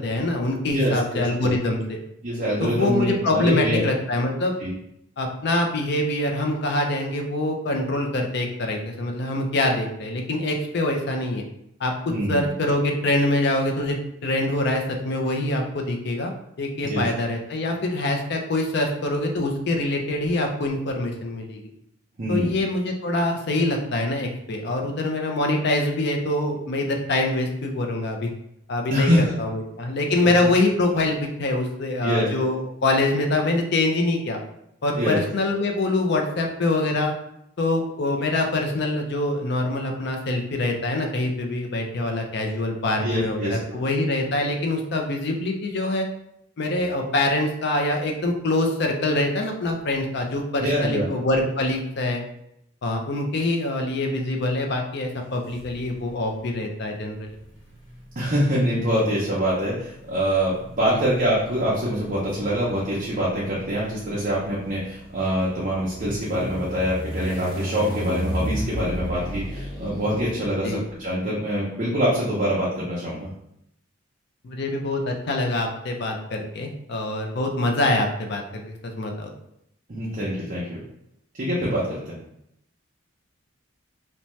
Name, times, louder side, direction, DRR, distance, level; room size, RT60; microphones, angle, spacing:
voice 1, 0.0-2.0 2.6-4.5 5.2-11.4 11.8-11.9 12.3-14.0 14.2-16.3 16.6-21.6 22.3-28.3 28.7-34.4 34.8-37.1 37.6-46.1 46.6-52.2 52.8-57.3 60.9-61.0 70.6-70.8 74.4-79.3, left 2 dB, 50° left, 3 dB, 0.4 m, -24 dB
voice 2, 0.7-1.5 2.2-3.8 4.6-4.7 12.1-12.5 16.8-17.0 22.2-22.5 28.9-29.2 30.2-30.3 32.0-32.3 35.0-35.2 43.0-43.8 50.6-51.1 58.2-73.3 79.9-80.8 81.4-82.1, equal, 40° right, -6 dB, 0.5 m, -24 dB
sound 1, 55.5-56.2 57.2-70.9, equal, ahead, 1.1 m, -35 dB
2.7 x 2.2 x 3.0 m, 0.78 s
head